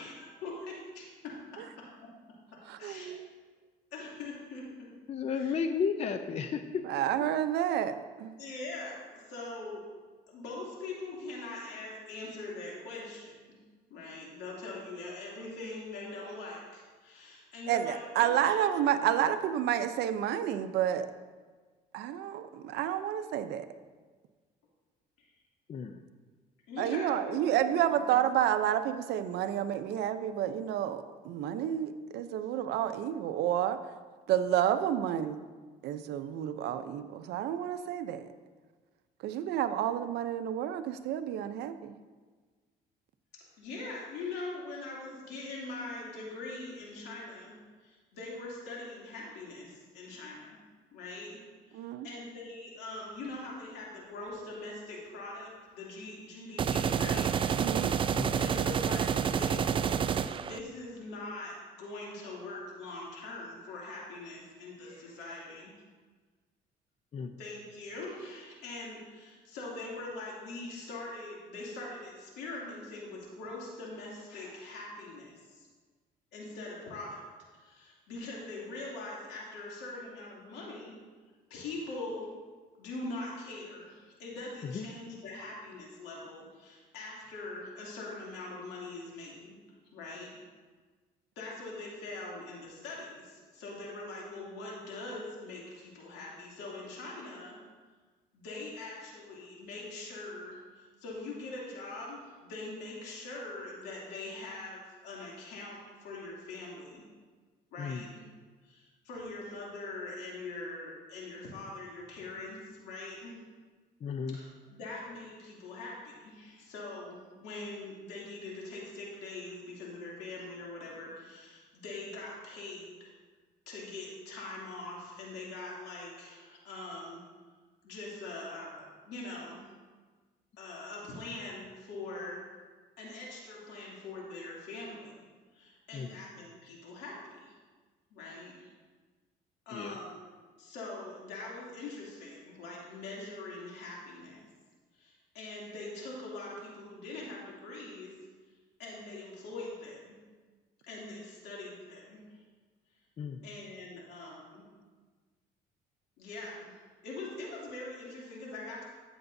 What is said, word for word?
It make me happy. I heard that. Yeah. So most people cannot ask, answer that question, right? They'll tell you everything they don't like. And, and like, a lot of them, a lot of people might say money, but I don't. I don't want to say that. Mm. Yeah. Uh, you know, you, have you ever thought about a lot of people say money will make me happy, but you know, money is the root of all evil, or the love of money is the root of all evil. So I don't want to say that, because you can have all of the money in the world and still be unhappy. Yeah, you know, when I was getting my degree in China, they were studying happiness in China, right? Mm-hmm. And they, um, you know how they have the gross domestic product, the G- G D P, right? Like, this is not going to work long term for happiness in this society. Mm. Thank you. And so they were like, we started, they started experimenting with gross domestic happiness instead of product, because they realized after a certain amount of money, people do not care. It doesn't mm-hmm. change the happiness level after a certain amount of money is made, right? That's what they found in the studies. So they were like, well, what does make people happy? So in China, they actually make sure, so if you get a job, they make sure that they have an account for your family, right? Mm. For your mother and your and your father, your parents, right? Mm-hmm. That made people happy. So when they needed to take sick days because of their family or whatever, they got paid to get time off, and they got like um just a, a you know a, a plan for an extra plan for their family, and mm. that made people happy, right? Yeah. Um, so that was interesting, like measuring happiness. And they took a lot of people who didn't have degrees and they employed them and they studied them. Mm. And um, yeah, it was it was very interesting because I got to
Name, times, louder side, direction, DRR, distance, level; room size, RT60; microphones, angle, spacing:
voice 1, 0.0-2.1 2.8-3.2 3.9-4.9 5.3-5.5 8.4-9.8 10.3-13.6 13.9-18.6 18.9-19.2 25.2-25.3 26.7-28.1 43.3-50.6 50.9-51.4 51.7-57.4 58.3-59.9 60.3-65.7 67.4-75.7 76.3-77.2 77.5-81.0 81.5-82.3 82.8-89.6 89.9-90.4 91.4-97.6 98.3-107.0 107.7-108.2 108.6-113.3 114.3-123.1 123.7-127.2 127.8-129.7 130.6-132.4 133.0-135.2 135.5-137.5 138.1-138.7 139.7-140.2 140.6-144.4 144.9-148.1 148.8-150.2 150.9-152.2 153.4-154.6 156.2-156.7 157.0-158.8, left 2 dB, 85° left, -4 dB, 2.7 m, -43 dB
voice 2, 2.7-3.3 6.9-8.3 17.7-21.1 21.9-23.7 26.8-33.8 34.3-35.4 35.8-38.3 39.2-42.0 51.7-52.1 57.6-57.9, right 10 dB, 75° right, 10 dB, 0.6 m, -30 dB
voice 3, 5.1-6.6 25.7-26.0 58.1-58.5 67.1-67.3 84.6-84.8 107.8-108.0 114.0-114.4 135.9-136.1 139.7-140.0 153.2-153.4, left 6 dB, 40° left, 8 dB, 0.5 m, -33 dB
sound 1, 56.6-60.6, right 7 dB, 30° right, 0.4 m, -29 dB
13.5 x 7.9 x 2.7 m, 1.4 s
cardioid pair, 110°, 17 cm